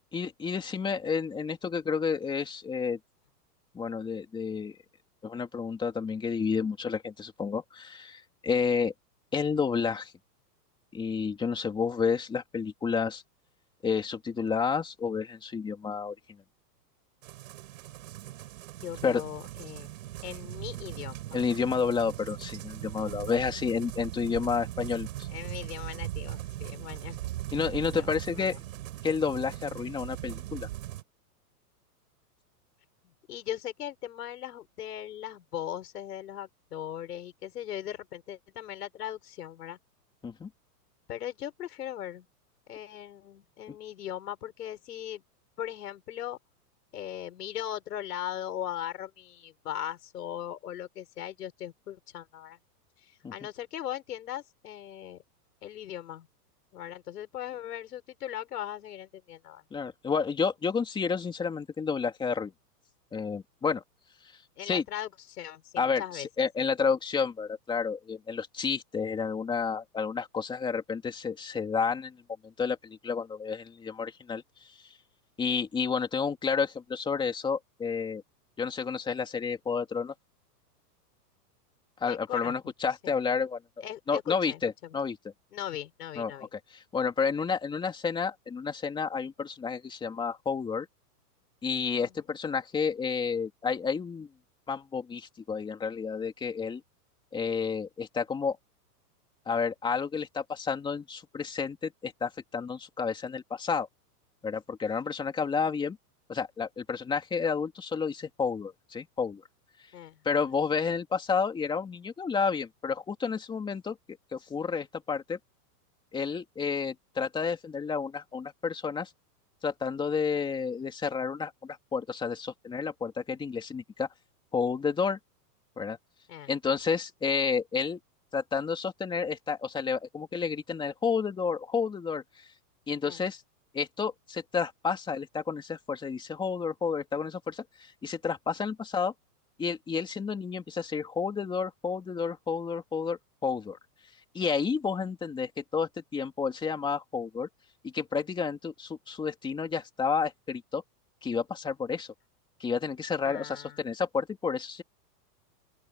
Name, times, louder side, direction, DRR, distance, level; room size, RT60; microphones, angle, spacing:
voice 1, 0.1-3.0 3.7-4.8 5.2-8.9 9.3-10.1 10.9-13.2 13.8-16.1 19.0-19.2 21.3-25.3 27.5-28.6 29.0-30.7 40.2-40.5 43.7-43.8 53.2-53.3 59.7-62.5 63.1-63.8 64.6-64.8 65.8-72.2 72.4-74.4 75.4-78.2 78.6-80.1 82.0-83.6 84.1-85.2 86.2-90.9 91.6-94.3 94.7-96.8 97.3-98.6 99.5-103.9 104.4-106.0 106.3-109.4 110.2-114.0 114.3-115.4 116.1-119.1 119.6-124.1 124.5-125.2 125.8-126.0 126.5-128.0 128.3-132.5 132.9-133.4 133.7-139.1 139.6-143.8 144.3-147.5 147.8-150.8 151.2-152.1 152.6-154.8, left 5 dB, 10° left, 2.9 m, -30 dB
sound 1, 17.2-31.0, right 14 dB, 55° right, 7.8 m, -39 dB
voice 2, 18.8-19.9 20.2-21.4 25.3-27.2 27.9-28.1 28.4-28.6 33.0-39.8 41.1-42.3 42.7-45.2 45.6-46.4 46.9-52.6 53.3-55.2 55.6-56.3 56.7-59.6 64.6-66.3 82.0-82.5 83.0-83.1 83.8-84.9 85.5-86.5 92.0-92.3 109.9-110.4 126.3-126.5 133.0-133.2 153.2-153.8, left 11 dB, 75° left, 6.8 m, -39 dB
open air
supercardioid pair, 165°, 48 cm